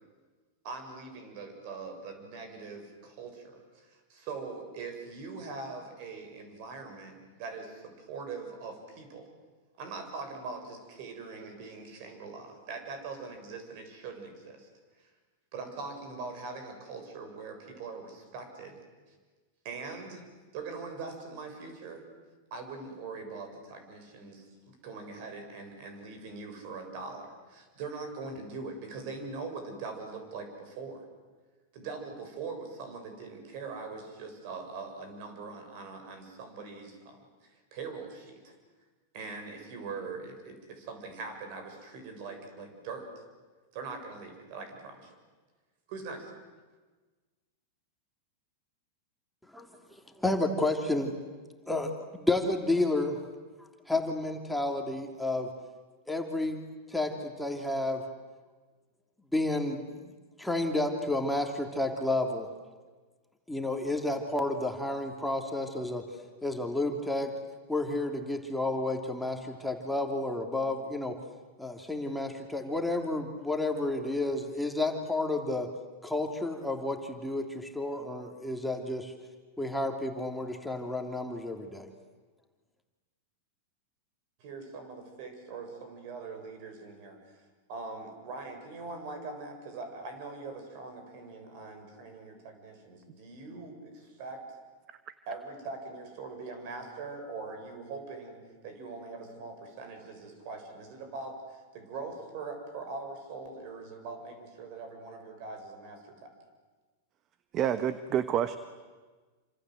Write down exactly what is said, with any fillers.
I'm leaving the, the, the negative culture. So if you have a environment that is supportive of people, I'm not talking about just catering and being Shangri-La. That, that doesn't exist and it shouldn't exist. But I'm talking about having a culture where people are respected and they're going to invest in my future. I wouldn't worry about the technicians going ahead and, and leaving you for a dollar. They're not going to do it because they know what the devil looked like before. The devil before was someone that didn't care. I was just a, a, a number on, on, on somebody's um, payroll sheet. And if you were, if, if something happened, I was treated like, like dirt. They're not going to leave you, that I can promise you. Who's next? I have a question. Uh, does a dealer have a mentality of every tech that they have being trained up to a master tech level? You know, is that part of the hiring process as a as a lube tech? We're here to get you all the way to master tech level or above, you know, uh, senior master tech, whatever whatever it is. Is that part of the culture of what you do at your store, or is that just we hire people and we're just trying to run numbers every day? Here's some of the fixed or some of the other leaders in here. Um, Ryan, can you on mic on that? Because I, I know you have a strong opinion on training your technicians. Do you expect every tech in your store to be a master, or are you hoping that you only have a small percentage? Is this question? Is it about the growth per, per hour sold, or is it about making sure that every one of your guys is a master tech? Yeah, good, good question.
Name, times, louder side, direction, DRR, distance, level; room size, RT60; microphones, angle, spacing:
voice 1, 0.6-9.3 9.8-14.7 15.5-18.8 19.6-20.2 20.5-22.0 22.5-31.0 31.7-37.2 37.5-38.6 39.1-43.1 43.7-45.1 45.9-46.3 84.4-87.3 87.7-94.6 95.3-106.3, right 4 dB, 55° right, 5 dB, 7.2 m, -42 dB
voice 2, 50.2-51.2 51.7-53.2 53.9-55.5 56.1-56.6 56.9-58.0 59.3-60.1 60.4-62.5 63.5-66.0 66.4-67.3 67.7-71.2 71.6-75.7 76.0-79.1 79.6-81.9, left 2 dB, 5° left, 2 dB, 3.1 m, -31 dB
voice 3, 107.5-108.6, right 10 dB, 40° right, 12 dB, 1.3 m, -28 dB
28.0 x 26.5 x 8.0 m, 1.3 s
hypercardioid pair, 100°, 0 cm